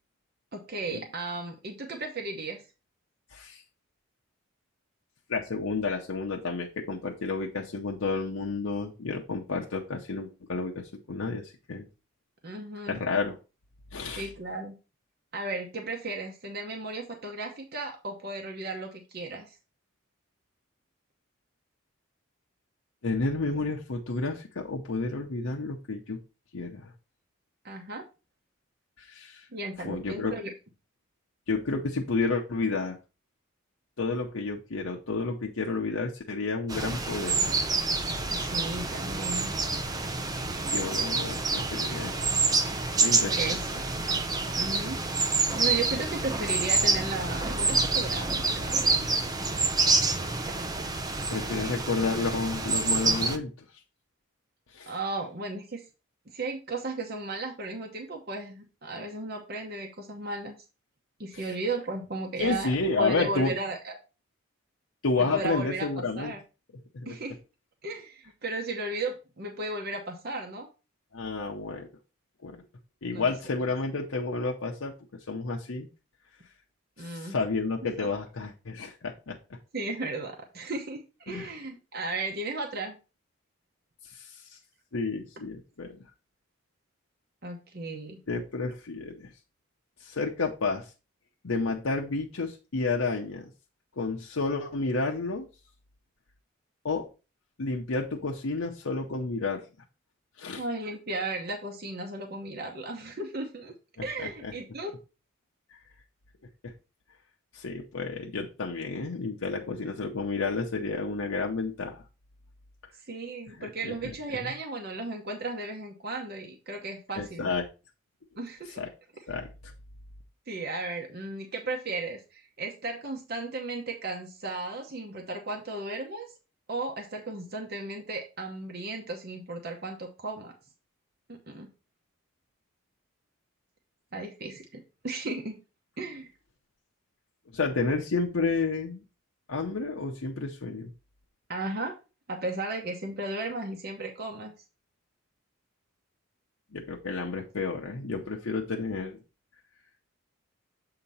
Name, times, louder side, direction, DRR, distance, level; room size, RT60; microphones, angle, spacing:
voice 1, 0.5-2.6 12.4-13.0 14.1-14.8 15.3-19.6 23.5-23.7 27.6-28.1 29.5-30.5 38.3-39.5 43.4-43.8 44.6-48.8 51.6-51.9 54.9-55.8 56.3-60.6 61.2-64.0 65.2-66.4 67.1-67.4 67.8-70.7 73.1-73.3 77.0-77.4 78.0-78.1 79.7-83.0 87.4-88.2 100.6-103.7 104.0-104.9 113.1-117.6 118.4-118.8 120.5-126.3 126.7-130.5 131.3-131.7 134.1-135.6 136.0-136.3 141.5-142.0 142.3-144.5, right 2 dB, 45° right, 1 dB, 0.9 m, -35 dB
voice 2, 3.3-3.6 5.3-11.9 12.9-13.4 13.9-14.3 23.0-26.2 26.5-26.9 29.0-29.5 29.8-30.3 31.5-33.0 34.0-37.6 40.7-42.3 43.0-43.4 51.3-53.5 54.7-54.9 61.3-61.5 62.4-63.5 65.0-66.3 66.9-67.2 71.1-71.9 72.4-72.6 73.0-74.9 75.3-75.9 77.0-79.6 81.3-81.5 84.0-84.6 84.9-86.0 88.3-89.3 90.0-90.9 91.4-93.5 94.0-95.5 96.8-97.1 97.6-99.6 100.4-100.6 104.0-104.5 106.6-106.7 107.5-112.0 113.6-114.1 117.1-117.6 118.8-118.9 119.3-119.7 137.5-139.0 139.5-140.9 146.7-149.2, left 3 dB, 75° left, 0 dB, 0.8 m, -31 dB
sound 1, 36.7-53.4, right 3 dB, 15° right, 0.5 m, -27 dB
7.4 x 2.9 x 5.4 m, 0.31 s
head